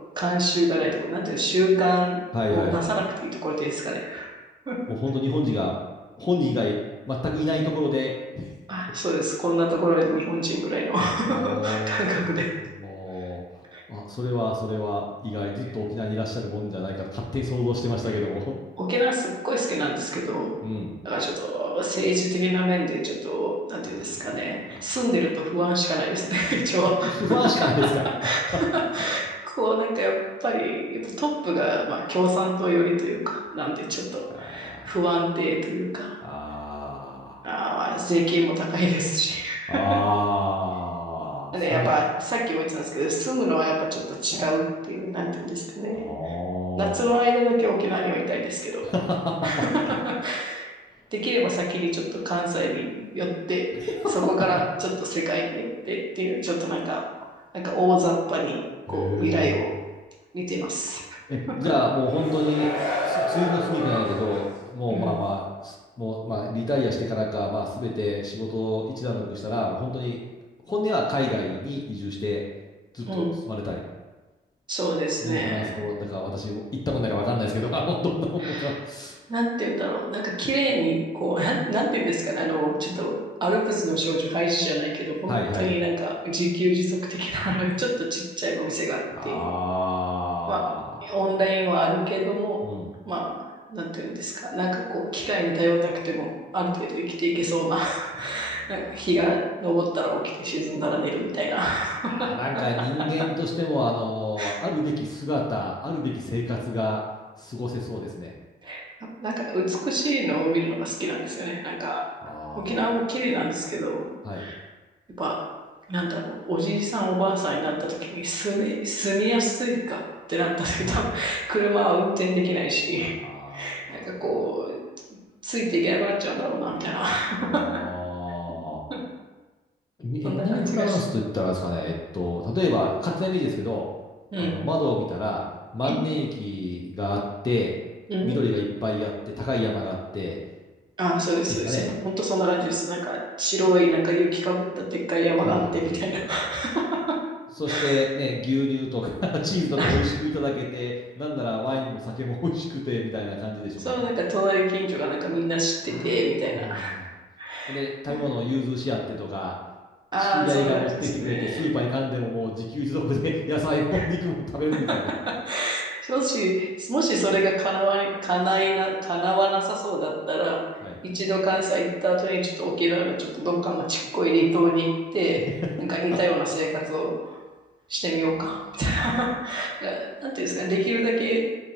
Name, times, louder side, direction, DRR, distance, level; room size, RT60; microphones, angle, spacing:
voice 1, 0.2-2.2 2.5-4.3 4.7-4.8 8.7-12.5 13.1-13.3 13.7-13.8 18.8-20.5 21.0-27.1 28.2-30.1 30.4-36.2 37.4-39.8 41.5-46.4 46.8-48.8 49.4-50.7 51.1-57.0 57.5-59.7 60.3-61.2 64.9-65.1 73.1-73.3 74.7-75.9 78.4-78.8 79.3-89.4 90.5-90.6 91.0-92.6 93.0-93.4 93.7-102.3 103.0-103.1 104.4-104.6 108.6-112.0 112.5-114.6 115.2-115.4 115.9-123.1 123.5-124.8 125.1-127.8 128.9-129.0 130.2-131.0 134.3-134.6 135.9-136.0 138.1-138.4 141.0-147.2 147.7-148.1 149.8-150.2 153.8-157.0 157.4-158.3 160.1-161.7 163.9-164.1 165.4-175.4 175.8-177.4 177.9-181.4, right 1 dB, 25° right, -2 dB, 0.5 m, -26 dB
voice 2, 2.3-2.8 4.9-5.7 6.2-6.8 7.1-8.5 11.3-12.1 12.8-13.4 13.9-18.6 20.6-20.9 27.0-28.0 34.4-35.0 36.2-37.4 39.7-41.9 45.9-46.9 48.8-49.5 49.8-49.9 54.0-54.2 58.9-59.6 61.1-62.7 63.0-70.2 70.7-72.4 72.9-73.8 75.2-79.2 85.3-85.7 89.2-91.2 92.6-92.9 98.2-98.9 101.6-101.7 102.1-107.0 107.4-108.3 112.2-112.8 114.2-114.5 120.8-121.0 123.2-124.0 127.5-128.8 130.0-133.9 134.4-135.4 135.7-137.8 138.2-140.4 141.5-141.9 145.4-146.4 147.6-153.9 155.9-157.1 157.7-159.5 160.2-165.1 170.8-170.9, left 2 dB, 25° left, -2 dB, 0.3 m, -28 dB
sound 1, 61.8-64.6 65.0-65.1, left 1 dB, 60° left, 1.2 m, -29 dB
3.0 x 2.7 x 2.5 m, 1.2 s
wide cardioid pair, 120°, 17 cm